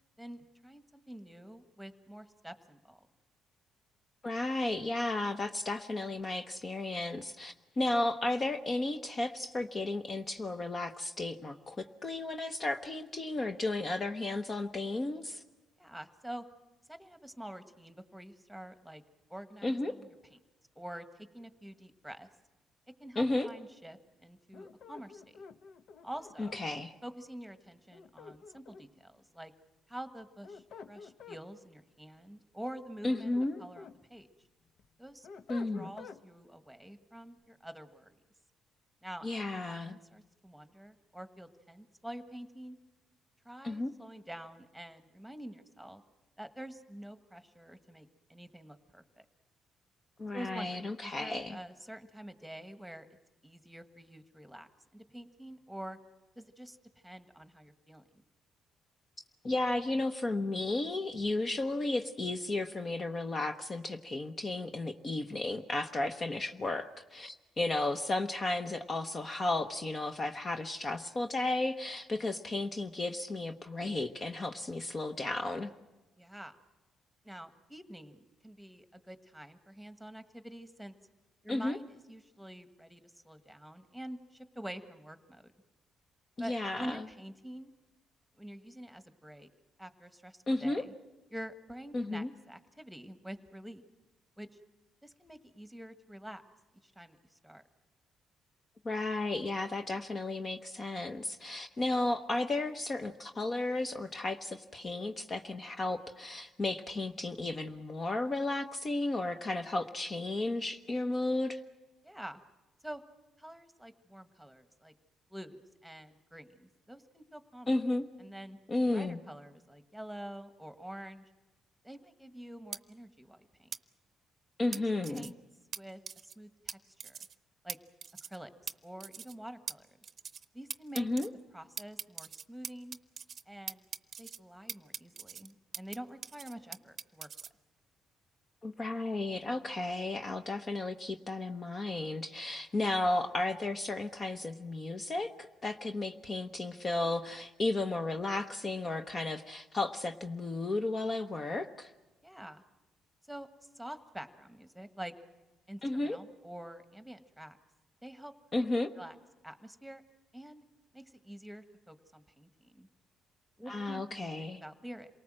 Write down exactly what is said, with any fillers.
than trying something new with more steps involved. Right. Yeah, that's definitely my experience. Now, are there any tips for getting into a relaxed state more quickly when I start painting or doing other hands-on things? Yeah, so setting up a small routine before you start, like organizing Mm-hmm. your paints or taking a few deep breaths, it can help your Mm-hmm. mind shift into a calmer state. Also, Okay. focusing your attention on simple details like how the bush brush feels in your hand or the movement of Mm-hmm. color on the page. Those Mm. draws you away from your other worries. Now, if your Yeah. mind starts to wander or feel tense while you're painting, try Mm-hmm. slowing down and reminding yourself that there's no pressure to make anything look perfect. So I was Right. wondering, is there Okay. a certain time of day where it's easier for you to relax into painting, or does it just depend on how you're feeling? Yeah, you know, for me, usually it's easier for me to relax into painting in the evening after I finish work. You know, sometimes it also helps, you know, if I've had a stressful day, because painting gives me a break and helps me slow down. Yeah. Now, evening can be a good time for hands on activities since your mind Hmm. is usually ready to slow down and shift away from work mode. But when you're Yeah. painting, when you're using it as a break after a stressful day, Hmm. your brain connects Hmm. the activity with relief, which this can make it easier to relax each time that you start. Right. Yeah, that definitely makes sense. Now, are there certain colors or types of paint that can help make painting even more relaxing or kind of help change your mood? Yeah. So colors like warm colors, like blues and greens, those can feel calming. Mm-hmm. And then brighter Mm. colors like yellow or orange, they might give you more energy while you paint. Choosing Mm-hmm. paints with a smooth texture, like acrylics or even watercolors, these can make the Mm-hmm. process more smoothing and they glide more easily and they don't require much effort to work with. Right. Okay. I'll definitely keep that in mind. Now, are there certain kinds of music that could make painting feel even more relaxing or kind of help set the mood while I work? Yeah. So, soft background music like Mm-hmm. instrumental or ambient tracks, they help create a Mm-hmm. relaxed atmosphere and makes it easier to focus on painting. Ah, Listening to music okay. without lyrics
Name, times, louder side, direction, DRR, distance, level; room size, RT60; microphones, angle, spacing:
voice 1, 0.2-3.1 15.8-16.4 16.9-19.0 19.3-20.4 20.7-22.3 23.0-25.4 26.0-26.6 27.0-29.5 29.9-33.3 33.6-34.3 35.0-35.3 35.7-38.1 39.0-42.8 43.4-46.0 46.4-49.2 50.3-53.1 53.4-56.0 56.3-56.8 57.0-58.2 76.2-76.6 77.2-80.9 81.4-85.5 86.4-87.7 88.4-89.5 89.8-90.9 91.3-93.8 94.4-94.5 95.0-96.4 96.8-97.6 112.0-112.4 112.8-113.0 113.4-114.9 115.3-117.7 118.2-118.6 118.9-121.2 121.8-123.7 124.7-125.4 125.7-127.2 127.6-127.8 128.3-128.5 128.8-129.9 130.5-131.1 131.5-133.0 133.5-133.8 134.2-137.3 152.2-152.6 153.3-155.1 155.7-157.6 158.0-158.3 159.0-159.1 159.4-160.0 160.3-160.6 160.9-162.9 163.6-164.3 164.6-165.1, right 1 dB, ahead, 9 dB, 1.6 m, -47 dB
voice 2, 4.2-15.4 19.6-19.9 23.2-23.5 26.4-26.9 33.0-33.6 35.5-35.9 39.2-40.0 43.6-43.9 50.2-51.6 59.4-75.7 81.5-81.8 86.4-87.0 90.5-90.8 91.9-92.3 98.8-111.6 117.7-118.0 118.7-119.2 124.6-125.3 131.0-131.3 138.6-151.9 155.8-156.2 158.5-158.9 163.7-164.6, left 2 dB, 35° left, 7 dB, 1.0 m, -33 dB
sound 1, 24.5-26.6 27.9-29.0 30.2-31.4 32.9-34.0 34.4-36.2, left 5 dB, 65° left, 0.9 m, -50 dB
sound 2, 122.7-122.8 123.7-123.8 124.7-125.3 125.7-125.8 126.1-126.3 126.7-126.8 127.0-127.3 127.7-127.8 128.0-128.4 128.7-128.8 129.0-129.3 129.7-129.8 130.0-130.5 130.7-131.3 131.8-133.4 133.7-134.4 134.7-136.0 136.2-137.5, right 7 dB, 50° right, 0.7 m, -41 dB
27.5 x 19.0 x 7.7 m, 1.1 s
cardioid pair, 90°, 0 cm